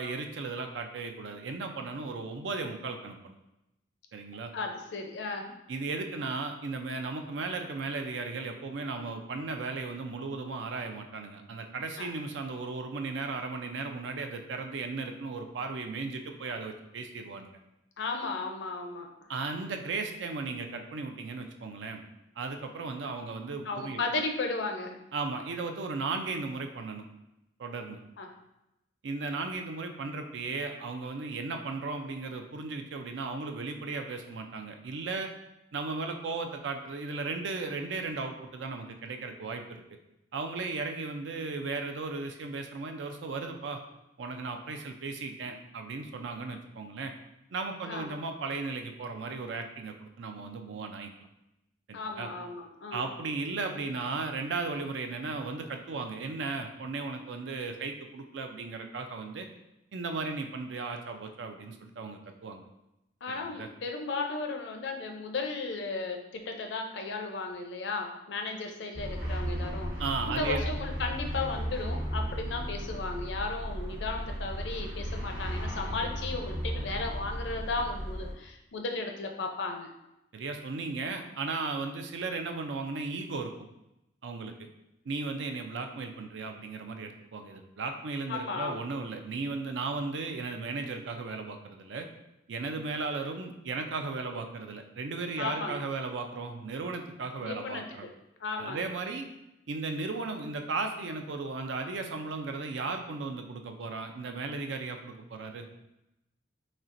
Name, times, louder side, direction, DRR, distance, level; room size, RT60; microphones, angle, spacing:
voice 1, 0.0-3.4 4.1-4.5 5.7-17.6 19.3-22.0 22.4-24.0 25.1-27.0 27.6-28.0 29.0-35.3 35.7-39.8 40.3-43.8 44.2-47.1 47.5-51.1 51.9-52.3 52.9-59.5 59.9-62.6 63.3-63.7 70.0-70.7 80.3-83.5 84.2-84.5 85.1-92.1 92.5-98.1 98.6-99.3 99.7-105.7, right 3 dB, 75° right, 5 dB, 0.4 m, -36 dB
voice 2, 4.5-5.5 12.0-12.1 18.0-19.1 23.6-25.0 28.2-28.3 47.8-48.1 51.9-53.1 63.2-69.9 70.3-79.9 88.3-88.9 95.4-95.8 97.4-97.8 98.4-98.8, left 3 dB, 70° left, 3 dB, 0.5 m, -35 dB
sound 1, 68.9-78.3, equal, 50° right, 1.1 m, -35 dB
4.3 x 3.2 x 2.5 m, 0.88 s
head